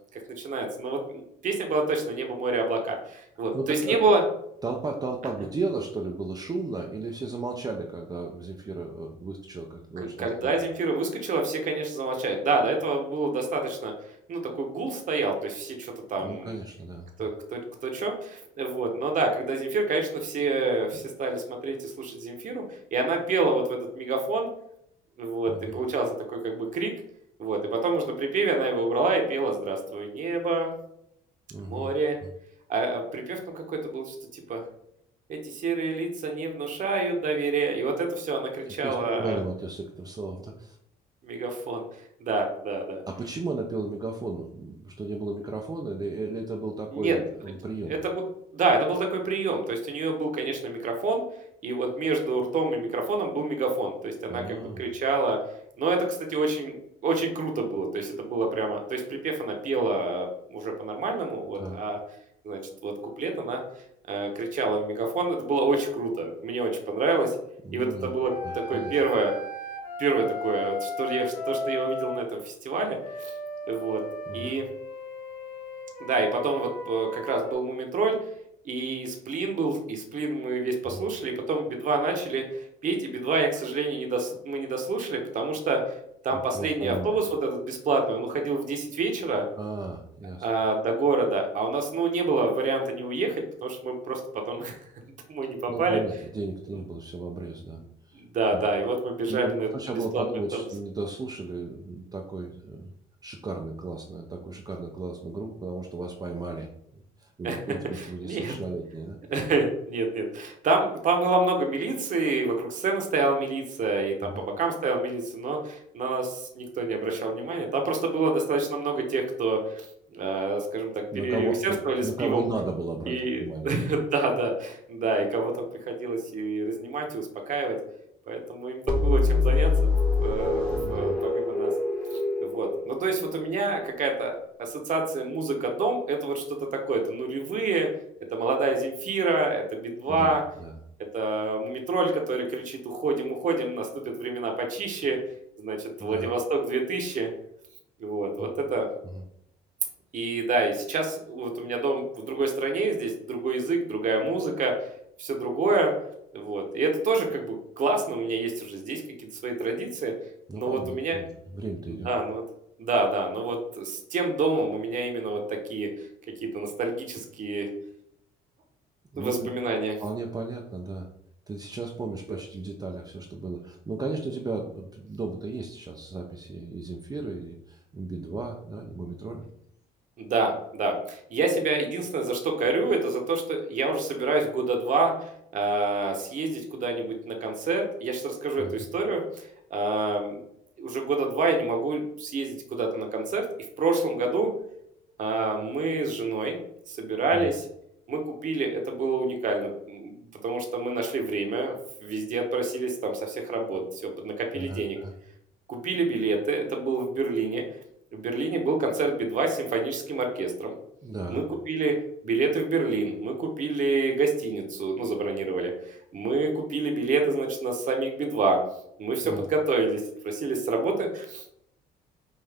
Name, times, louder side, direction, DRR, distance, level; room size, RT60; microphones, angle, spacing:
voice 1, 0.1-4.2 10.0-13.9 14.3-16.6 17.2-22.6 22.9-24.5 25.2-26.9 27.4-30.7 31.6-32.1 32.7-34.6 35.3-39.4 41.2-41.8 42.2-43.0 46.9-47.2 47.9-48.2 48.5-51.2 51.6-55.4 55.8-56.8 57.0-62.0 62.4-62.9 63.2-63.6 64.1-67.3 67.7-69.3 70.0-73.3 73.7-74.0 74.3-74.6 76.0-78.2 78.6-85.8 86.2-89.4 90.4-94.2 94.5-94.8 95.3-96.0 98.2-99.7 100.1-100.2 100.5-100.6 107.4-107.6 107.9-108.5 109.3-119.9 120.1-122.4 123.1-127.8 128.3-129.9 130.2-131.7 132.1-137.9 138.3-140.4 141.1-145.2 145.6-147.3 148.0-148.9 150.1-154.9 155.2-155.9 156.3-160.1 160.6-161.2 161.9-162.4 162.8-165.9 166.4-167.7 169.2-170.0 180.2-190.4 190.8-193.4 193.8-194.5 195.2-196.6 196.9-197.6 198.1-200.1 200.4-205.0 205.7-207.6 208.1-210.7 211.3-211.9 212.2-218.6 219.0-221.4, right 3 dB, 50° right, 3 dB, 1.0 m, -28 dB
voice 2, 3.5-4.0 4.6-10.5 16.2-17.3 25.5-25.8 31.5-31.9 32.2-32.3 38.6-40.8 43.1-47.9 54.3-54.9 61.6-61.8 67.6-68.1 68.4-69.0 74.3-74.5 80.8-81.0 86.3-87.2 89.6-90.5 95.7-97.8 98.1-98.2 98.5-98.6 99.3-102.9 103.2-109.2 114.2-114.4 121.1-123.8 130.8-131.2 140.1-140.7 146.0-146.3 148.4-148.5 149.0-149.2 160.5-162.1 169.1-169.6 170.0-171.1 171.5-179.4 188.6-188.7 197.3-197.5 204.5-205.1 211.0-211.4 219.2-219.5, right 3 dB, 20° right, 1 dB, 0.5 m, -35 dB
sound 1, 68.2-72.2 73.0-77.5, left 2 dB, 55° left, 1.8 m, -36 dB
sound 2, 128.9-133.6, left 3 dB, 5° left, 1.1 m, -25 dB
5.6 x 2.6 x 3.5 m, 0.72 s
cardioid pair, 110°, 17 cm